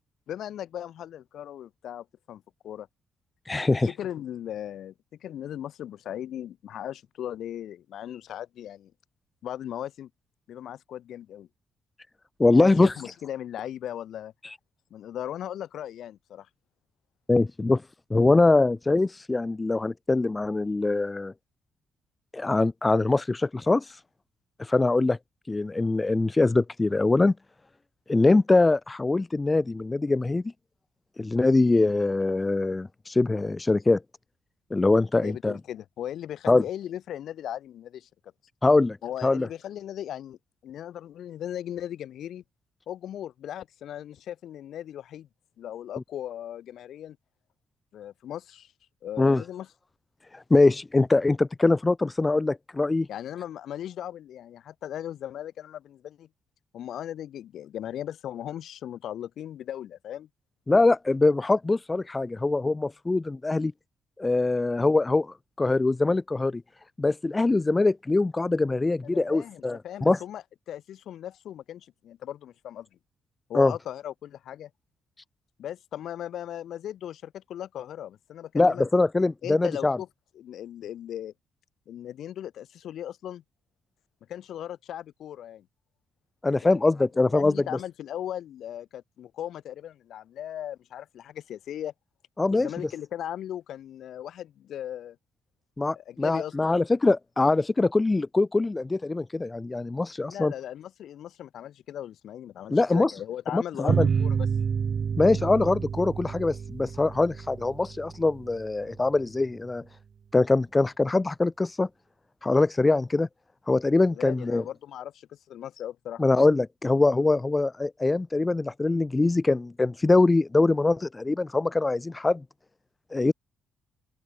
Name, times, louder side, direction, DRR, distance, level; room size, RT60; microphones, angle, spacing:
voice 1, 0.3-2.9 3.8-4.9 5.2-8.9 9.4-10.1 10.5-11.5 12.5-14.3 14.9-16.5 35.2-38.1 39.0-40.4 40.6-42.4 42.9-45.3 45.6-47.2 47.9-48.7 49.0-49.7 53.1-56.3 56.7-60.3 69.0-72.9 73.5-74.7 75.6-78.8 79.4-80.1 80.3-81.3 81.9-83.4 84.3-85.7 86.6-86.8 87.3-91.9 92.5-95.2 95.9-96.5 100.2-104.5 114.1-116.2, left 11 dB, 70° left, 3.0 m, -38 dB
voice 2, 3.5-3.9 12.4-12.9 14.4-14.5 17.3-17.8 18.1-21.3 22.3-24.0 24.6-25.2 25.5-27.3 28.1-30.4 31.2-34.0 34.7-35.6 36.5-36.6 38.6-39.0 39.2-39.5 49.2-49.4 50.3-53.1 60.7-63.7 64.2-66.6 67.0-70.2 73.5-73.7 78.5-80.0 86.4-87.5 92.4-92.7 95.8-100.5 102.7-103.1 103.5-104.1 105.2-109.8 110.3-111.9 112.4-113.3 113.7-114.6 116.2-122.4 123.1-123.3, left 3 dB, 20° left, 1.0 m, -23 dB
sound 1, 103.9-109.0, right 6 dB, 45° right, 0.4 m, -29 dB
open air
cardioid pair, 90°, 0 cm